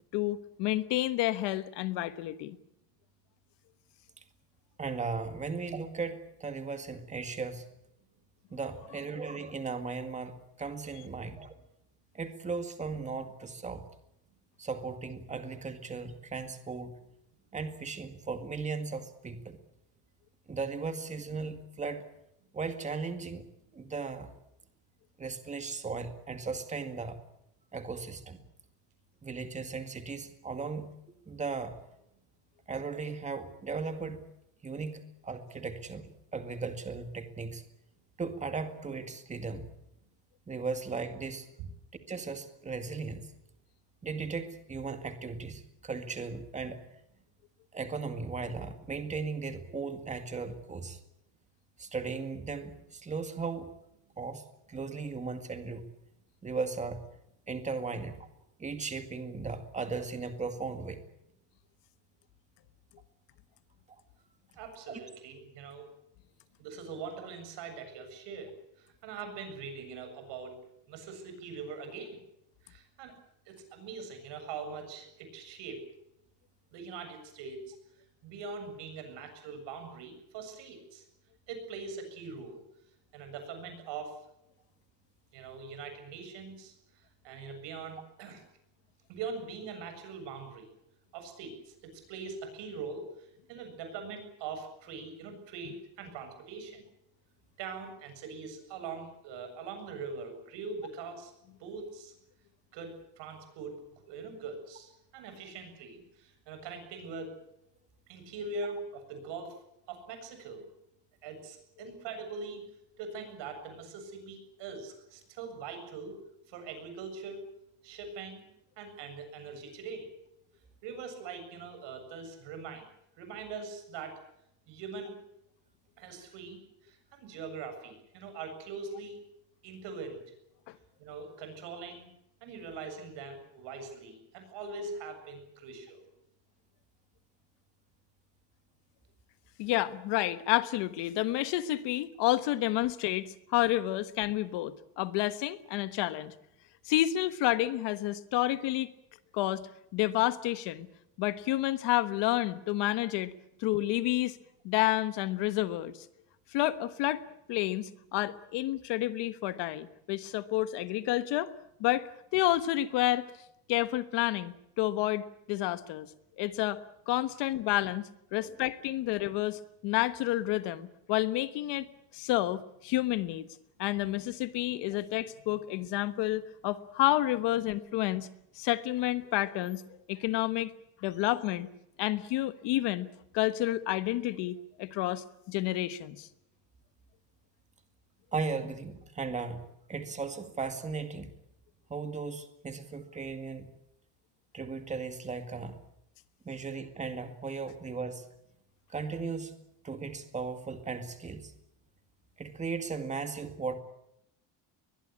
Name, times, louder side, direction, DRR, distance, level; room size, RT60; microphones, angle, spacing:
voice 1, 0.1-2.6 130.7-130.8 139.6-146.3 146.8-148.9 149.3-150.9 151.2-153.3 153.6-154.4 154.6-155.9 156.5-157.2 157.5-161.5 161.8-163.3 163.7-166.1 166.4-171.9 172.1-173.5 173.8-178.3 178.5-180.7 181.0-181.7 182.0-183.1 183.3-186.3, left 15 dB, 70° left, 13 dB, 1.3 m, -30 dB
voice 2, 4.8-7.7 8.5-11.6 12.1-13.8 14.6-17.0 17.5-19.6 20.5-22.1 22.5-23.4 23.7-24.3 25.2-27.2 27.7-28.4 29.2-30.9 31.3-31.8 32.7-34.3 34.6-37.6 38.2-39.7 40.5-41.5 42.1-43.3 44.0-46.9 47.7-51.0 51.8-53.7 54.2-55.9 56.4-57.0 57.5-58.3 58.6-61.0 64.9-65.0 188.3-189.6 189.9-191.3 191.9-193.7 194.5-195.8 196.4-198.3 198.9-199.6 199.8-201.5 202.4-203.7, right 4 dB, 15° right, 8 dB, 2.0 m, -37 dB
voice 3, 64.6-65.9 66.6-70.6 70.9-72.2 72.6-73.1 73.5-75.8 76.7-77.8 78.2-81.0 81.5-82.6 83.1-84.2 85.3-86.7 87.2-88.4 89.1-90.7 91.1-96.9 97.6-101.3 101.6-102.1 102.7-107.3 108.1-109.6 109.9-110.6 111.2-112.6 113.0-116.2 116.5-117.4 117.8-118.4 118.8-120.1 120.8-122.9 123.2-124.2 124.7-125.1 126.0-129.2 129.6-130.2 131.0-132.1 132.4-136.0 168.3-168.5, right 4 dB, 75° right, 7 dB, 7.7 m, -42 dB
22.0 x 21.0 x 8.5 m, 0.79 s
cardioid pair, 175°, 42 cm